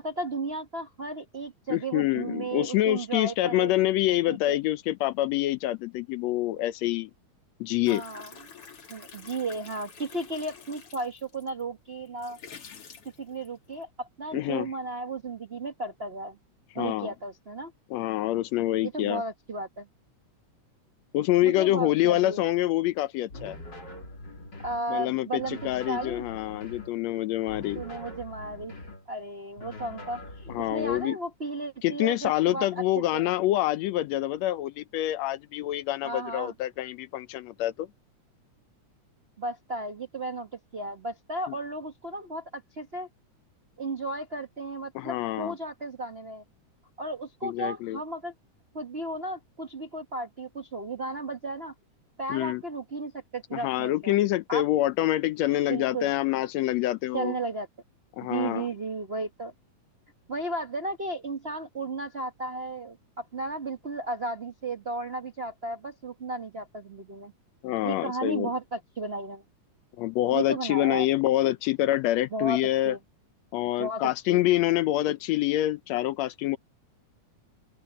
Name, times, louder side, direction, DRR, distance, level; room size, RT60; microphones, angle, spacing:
voice 1, 0.0-3.7 4.3-4.6 7.9-8.3 8.9-12.4 13.2-16.4 16.7-17.7 18.8-19.9 21.4-22.4 24.6-25.6 25.9-26.2 27.7-28.7 29.1-33.3 36.0-36.5 39.4-43.1 43.8-46.4 47.0-48.3 48.7-51.7 52.2-54.2 54.5-54.6 55.7-56.1 57.1-57.7 58.2-59.5 60.3-67.3 67.8-69.4 70.3-71.1 72.3-73.0 73.8-74.4, right 2 dB, 75° right, 0.5 m, -34 dB
voice 2, 1.7-7.1 7.6-8.0 14.3-14.7 16.8-17.1 17.9-19.2 21.1-23.6 24.9-27.8 30.5-31.2 31.8-37.9 44.9-45.5 47.4-48.0 52.3-52.6 53.5-57.3 58.2-58.7 67.6-68.5 70.0-72.9 73.5-76.6, left 15 dB, 75° left, 1.6 m, -26 dB
sound 1, 7.8-11.6 12.1-13.8, left 6 dB, 50° left, 3.0 m, -48 dB
sound 2, 23.3-24.9 25.4-27.0 27.5-29.1 29.6-31.1, left 2 dB, 35° left, 4.4 m, -43 dB
open air
omnidirectional pair, 3.5 m